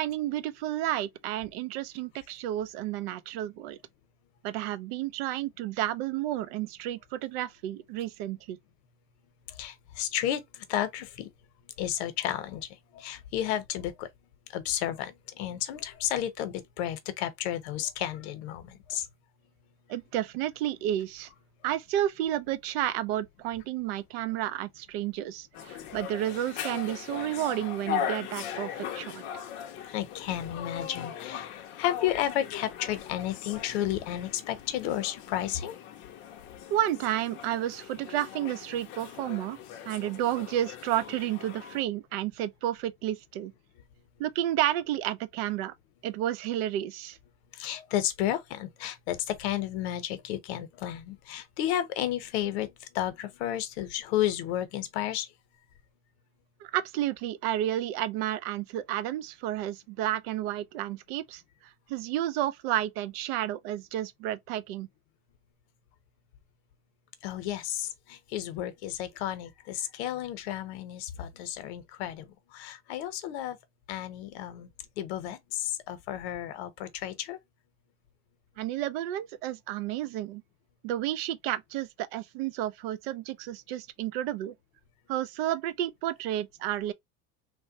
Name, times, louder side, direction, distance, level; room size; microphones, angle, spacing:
voice 1, 0.0-3.8 4.4-8.6 19.9-21.3 21.6-29.4 36.7-39.6 39.8-43.5 44.2-45.7 46.0-47.2 56.6-61.4 61.9-64.9 78.6-80.4 80.8-84.5 85.1-86.9, right 13 dB, 65° right, 0.5 m, -31 dB
voice 2, 9.6-11.3 11.8-14.1 14.5-19.1 25.7-25.8 29.9-35.8 47.5-55.3 67.2-73.6 73.9-74.7 75.0-77.4, left 12 dB, 80° left, 0.8 m, -32 dB
sound 1, 25.5-41.8, left 9 dB, 35° left, 0.5 m, -39 dB
3.2 x 2.2 x 2.6 m
cardioid pair, 180°, 32 cm